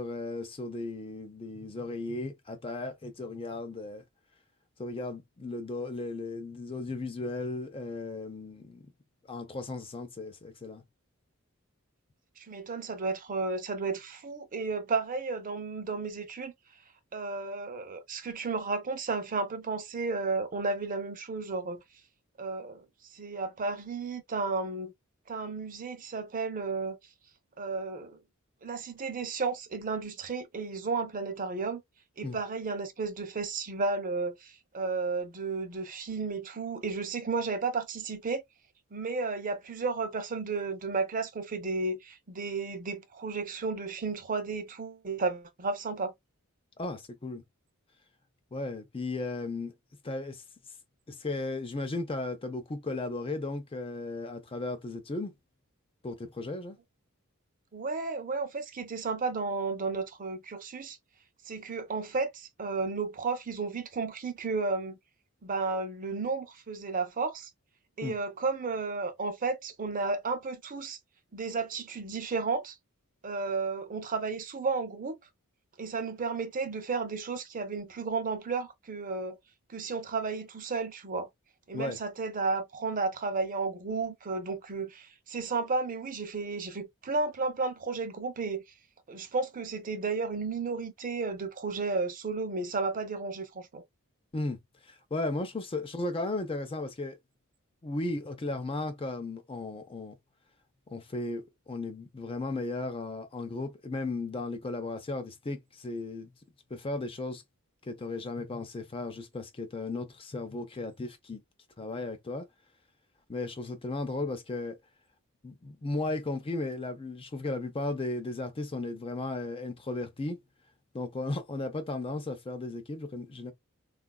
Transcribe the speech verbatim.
euh, sur des, des oreillers à terre et tu regardes, euh, tu regardes le, do- le, le- des audiovisuels euh, en trois cent soixante, c'est c'est excellent. Tu m'étonnes, ça doit être, euh, ça doit être fou. Et euh, pareil, euh, dans, dans mes études, euh, ce que tu me racontes, ça me fait un peu penser, euh, on avait la même chose, genre, euh, c'est à Paris, t'as un, t'as un musée qui s'appelle euh, euh, la Cité des sciences et de l'industrie et ils ont un planétarium. Et Hmm. pareil, il y a un espèce de festival euh, euh, de, de films et tout. Et je sais que moi, j'avais pas participé, mais euh, il y a plusieurs euh, personnes de, de ma classe qui ont fait des, des, des projections de films trois D et tout. Et ça grave sympa. Ah, c'est cool. Ouais, puis euh, c'est- c'est- c'est- j'imagine que tu as beaucoup collaboré donc euh, à travers tes études pour tes projets, genre? Ouais, ouais, en fait, ce qui était sympa dans, dans notre cursus, c'est que, en fait, euh, nos profs, ils ont vite compris que euh, ben, le nombre faisait la force. Et Hmm. euh, comme, euh, en fait, on a un peu tous des aptitudes différentes, euh, on travaillait souvent en groupe et ça nous permettait de faire des choses qui avaient une plus grande ampleur que, euh, que si on travaillait tout seul, tu vois. Et même Ouais. ça t'aide à apprendre à travailler en groupe. euh, Donc, euh, c'est sympa, mais oui, j'ai fait, j'ai fait plein, plein, plein de projets de groupe et je pense que c'était d'ailleurs une minorité euh, de projets euh, solo, mais ça m'a pas dérangé, franchement. Hmm. Ouais, moi je trouve ça, je trouve ça quand même intéressant parce que oui, euh, clairement, comme on, on, on fait, on est vraiment meilleur en, en groupe, et même dans les collaborations artistiques, c'est, tu, tu peux faire des choses que tu n'aurais jamais pensé faire juste parce que tu as un autre cerveau créatif qui, qui travaille avec toi. Mais je trouve ça tellement drôle parce que moi y compris, mais la- je trouve que la plupart des, des artistes, on est vraiment euh, introvertis. Donc, on on n'a pas tendance à faire des équipes.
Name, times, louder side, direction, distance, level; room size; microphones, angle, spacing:
voice 1, 0.0-4.0 4.8-8.9 9.3-10.8 32.2-32.4 46.8-47.4 48.5-49.7 50.0-50.4 51.1-55.3 56.0-56.8 68.0-68.2 81.7-82.0 94.3-97.2 97.8-100.1 100.9-106.3 106.7-107.4 107.8-111.4 111.8-112.5 113.3-114.8 115.4-120.4 120.9-123.5, left 2 dB, 25° left, 0.5 m, -35 dB
voice 2, 12.4-16.5 17.1-21.8 22.4-22.8 23.1-24.9 25.3-27.0 27.6-28.2 28.6-31.8 32.2-38.4 38.9-46.1 57.7-61.0 61.5-65.0 65.4-67.5 68.0-71.0 71.3-72.7 73.2-75.2 75.8-79.4 79.7-81.3 81.7-88.6 89.1-93.8, right 4 dB, 40° right, 0.6 m, -33 dB
3.8 x 2.4 x 2.2 m
head